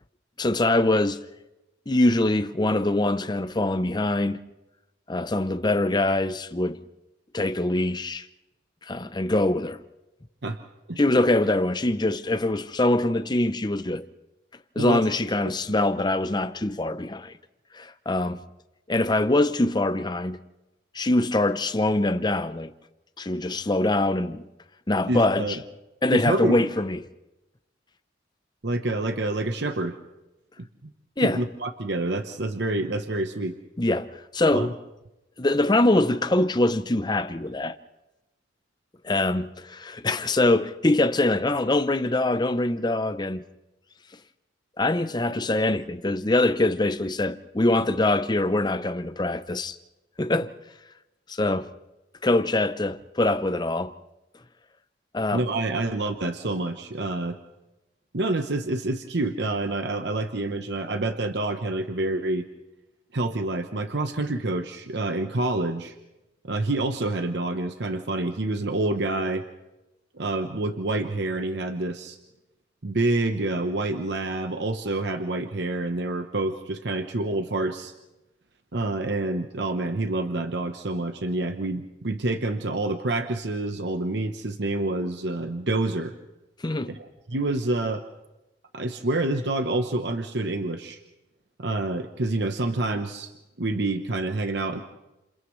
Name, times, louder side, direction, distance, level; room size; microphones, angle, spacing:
voice 1, 0.4-1.2 1.9-4.4 5.1-6.8 7.3-8.3 8.9-9.8 11.0-14.1 14.8-17.3 17.7-18.4 18.9-20.4 20.9-22.7 23.2-24.5 24.9-25.6 26.0-27.0 31.2-31.4 33.8-34.7 35.4-37.8 39.0-43.4 44.8-49.8 50.2-50.5 51.3-51.7 52.2-53.9 55.1-55.4 86.6-86.9, left 2 dB, 25° left, 0.7 m, -23 dB
voice 2, 14.8-15.1 25.1-25.5 26.1-26.6 28.6-30.0 30.6-30.9 31.2-33.5 34.5-34.7 55.3-57.4 58.1-62.4 63.1-65.9 66.4-69.4 70.1-72.2 72.8-77.9 78.7-86.1 86.9-88.0 88.7-91.0 91.6-93.3 93.6-94.8, right 2 dB, 60° right, 1.0 m, -27 dB
30.0 x 28.0 x 3.2 m
head